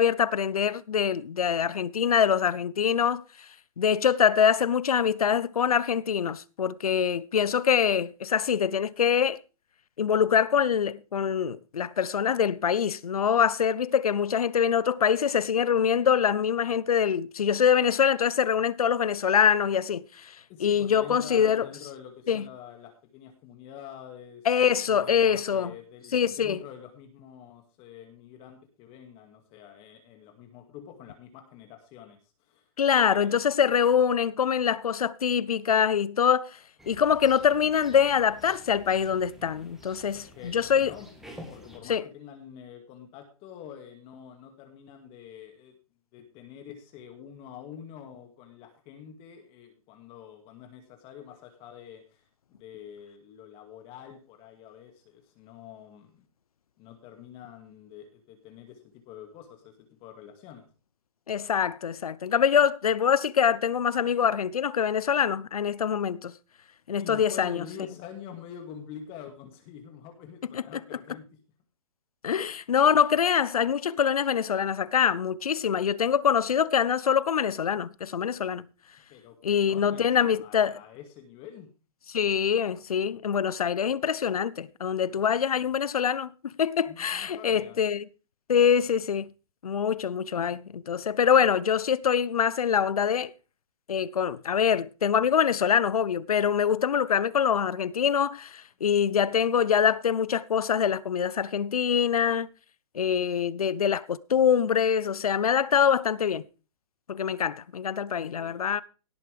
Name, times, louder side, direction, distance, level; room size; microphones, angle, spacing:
voice 1, 0.0-3.2 3.8-9.4 10.0-20.4 20.6-21.6 22.3-22.4 24.5-25.7 26.1-26.6 32.8-36.5 36.9-40.9 41.9-42.0 61.3-66.3 66.9-67.6 70.5-70.6 72.2-78.7 79.4-80.8 82.1-88.0 88.5-89.3 89.6-93.3 93.9-102.5 102.9-106.4 107.1-108.8, left 8 dB, 85° left, 0.8 m, -24 dB
voice 2, 20.5-33.4 40.1-41.1 41.5-45.7 46.1-52.2 52.5-56.3 56.8-60.6 67.0-71.4 79.1-81.7 86.9-87.8 108.2-108.8, left 9 dB, 30° left, 2.1 m, -46 dB
sound 1, 36.8-41.8, equal, ahead, 2.5 m, -49 dB
18.0 x 8.1 x 3.5 m
hypercardioid pair, 140°, 18 cm